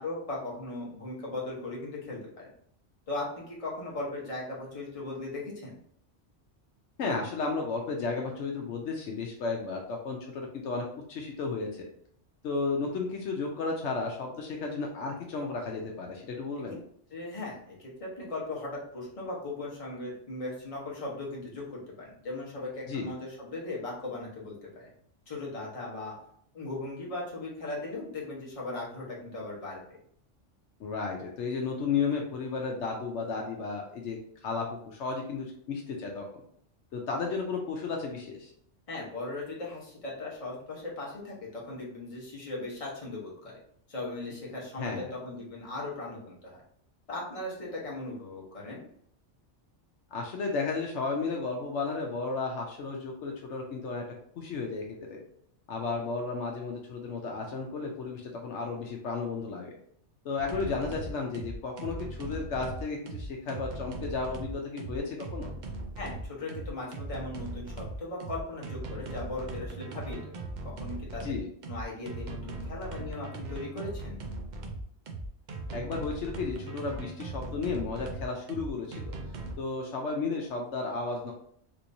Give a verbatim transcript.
বা কখনো ভূমিকা বদল করে কিন্তু খেলতে পারেন। তো আপনি কি কখনো গল্পের জায়গা বা চরিত্র বদলে দেখেছেন? হ্যাঁ, আসলে আমরা গল্পের জায়গা বা চরিত্র বদলেছি বেশ কয়েকবার। তখন ছোটরা কিন্তু অনেক উচ্ছ্বসিত হয়েছে। তো নতুন কিছু যোগ করা ছাড়া শব্দ শেখার জন্য আর কি চমক রাখা যেতে পারে সেটা একটু বলবেন? এক্ষেত্রে হ্যাঁ, এক্ষেত্রে আপনি গল্পে হঠাৎ প্রশ্ন বা গোপন সংকেত কিংবা হচ্ছে নকল শব্দ কিন্তু যোগ করতে পারেন। যেমন সবাইকে জি। একটা মজার শব্দ দিয়ে বাক্য বানাতে বলতে পারেন। ছোট ধাঁধা বা অঙ্গভঙ্গি বা ছবির খেলা দিলেও দেখবেন যে সবার আগ্রহটা কিন্তু আবার বাড়বে। রাইট। তো এই যে নতুন নিয়মে পরিবারের দাদু বা দাদি বা এই যে খালা-ফুফু সহজে কিন্তু মিশতে চায় তখন। তো তাদের জন্য কোনো কৌশল আছে বিশেষ? হ্যাঁ, বড়রা যদি হাসি ঠাট্টা সহজ ভাষায় পাশে থাকে তখন দেখবেন যে শিশুরা বেশ স্বাচ্ছন্দ্য বোধ করে। সবাই মিলে শেখার সময় হ্যাঁ, দেয় তখন দেখবেন আরো প্রাণবন্ত হয়। তা আপনারা আসলে এটা কেমন উপভোগ করেন? আসলে দেখা যায় যে সবাই মিলে গল্প বানালে বড়রা হাস্যরস যোগ করে ছোটরা কিন্তু অনেকটা খুশি হয়ে যায় এক্ষেত্রে। আবার বড়রা মাঝে মধ্যে ছোটদের মতো আচরণ করলে পরিবেশটা তখন আরো বেশি প্রাণবন্ত লাগে। তো এখন একটু জানতে চাচ্ছিলাম যে, যে কখনো কি ছোটদের কাছ থেকে কিছু শেখার বা চমকে যাওয়ার অভিজ্ঞতা কি হয়েছে কখনো? হ্যাঁ, ছোটরা কিন্তু মাঝে মধ্যে এমন নতুন শব্দ বা কল্পনা যোগ করে যা বড়দের আসলে ভাবিয়ে তোলে। কখনো কি জি। তাদের কোনো আইডিয়া দিয়ে নতুন খেলা বা নিয়ম আপনি তৈরি করেছেন? একবার হয়েছিল কি যে ছোটরা বৃষ্টির শব্দ নিয়ে মজার খেলা শুরু করেছিল। তো সবাই মিলে শব্দ আর আওয়াজ ন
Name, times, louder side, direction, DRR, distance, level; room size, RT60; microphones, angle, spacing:
voice 1, 0.0-2.5 3.1-5.7 17.1-24.9 25.3-26.1 26.5-30.0 38.9-43.5 43.9-46.6 47.1-48.8 66.0-70.2 70.8-71.4 71.7-74.2, left 2 dB, 30° left, -4 dB, 1.0 m, -38 dB
voice 2, 7.0-11.9 12.4-16.8 22.9-23.1 30.8-36.3 36.9-38.5 44.8-45.1 50.1-54.0 54.4-54.8 55.1-55.2 55.7-59.7 60.2-65.5 71.2-71.5 75.7-79.1 79.6-81.3, left 4 dB, 75° left, 1 dB, 0.9 m, -33 dB
sound 1, 60.4-79.6, right 2 dB, 55° right, 0.5 m, -39 dB
3.4 x 3.0 x 2.6 m, 0.66 s
omnidirectional pair, 1.2 m